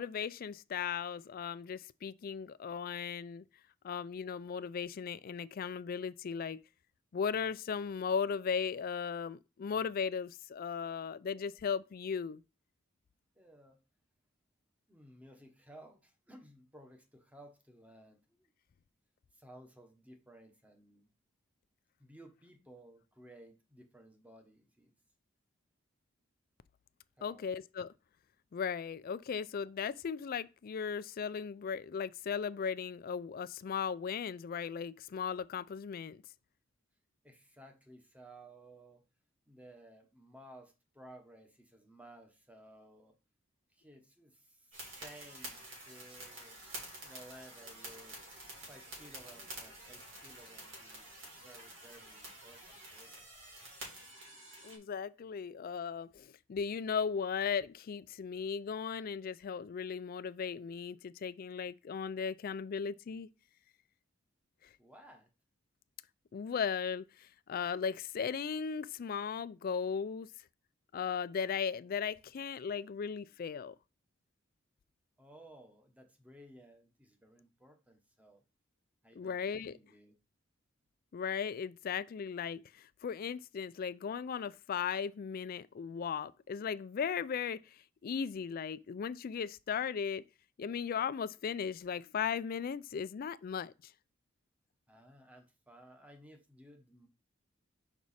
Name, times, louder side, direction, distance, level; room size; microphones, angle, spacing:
voice 1, 0.0-3.4 3.8-6.6 7.1-12.4 27.2-27.9 28.5-36.2 54.6-63.3 66.3-70.3 70.9-73.8 79.2-79.8 81.1-90.2 90.6-93.9, left 6 dB, 45° left, 0.3 m, -37 dB
voice 2, 13.3-13.8 14.9-18.5 19.3-21.1 22.0-25.0 27.2-27.5 37.2-39.0 39.5-43.1 43.7-46.6 47.0-48.2 48.7-53.3 64.8-65.3 75.2-78.4 79.0-80.2 94.9-97.1, right 1 dB, 5° right, 1.0 m, -57 dB
sound 1, 44.7-54.8, right 1 dB, 75° right, 3.2 m, -49 dB
6.0 x 4.6 x 4.2 m
head